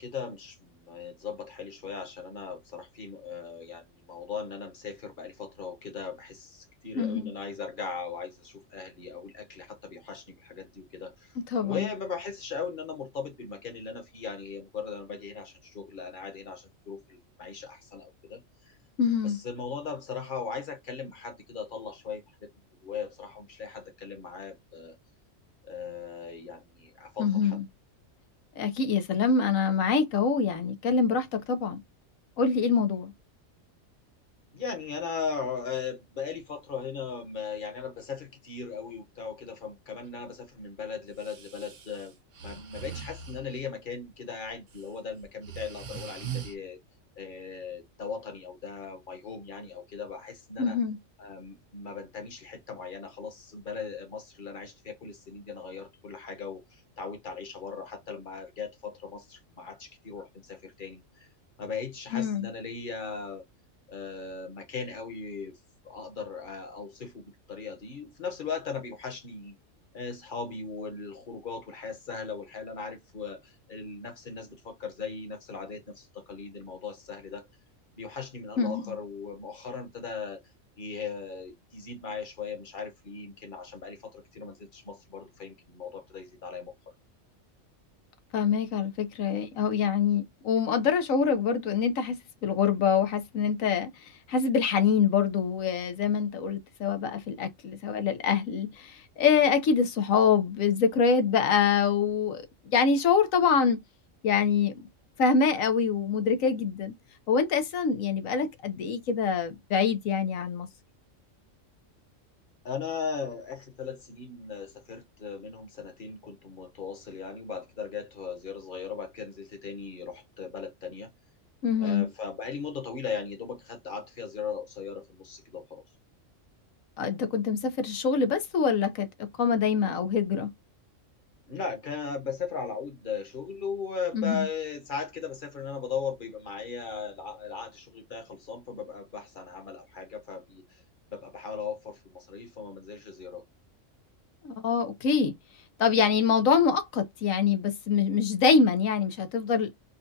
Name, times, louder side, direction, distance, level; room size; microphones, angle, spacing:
voice 1, 0.0-11.4 11.6-18.4 18.7-18.8 19.2-22.5 22.8-24.9 25.6-27.6 34.5-42.2 42.4-46.8 47.2-50.8 51.2-61.3 61.6-63.4 63.9-65.6 65.8-67.2 67.5-69.5 69.9-77.5 78.0-80.4 80.8-86.7 112.6-121.1 121.8-125.8 131.5-140.8 141.1-143.4, left 6 dB, 40° left, 1.2 m, -38 dB
voice 2, 6.9-7.3 11.5-11.9 19.0-19.4 27.2-27.7 28.6-31.8 32.4-33.1 50.6-51.0 62.1-62.5 78.6-78.8 88.3-92.2 92.4-93.9 94.3-103.8 104.2-104.9 105.2-106.9 107.3-110.7 121.6-122.1 127.0-129.1 129.4-130.5 134.1-134.4 144.4-145.3 145.8-149.8, left 6 dB, 80° left, 1.2 m, -25 dB
Breathing, 41.1-43.7 44.5-44.9 45.2-46.6, right 8 dB, 70° right, 1.2 m, -41 dB
4.1 x 2.2 x 2.6 m
omnidirectional pair, 1.4 m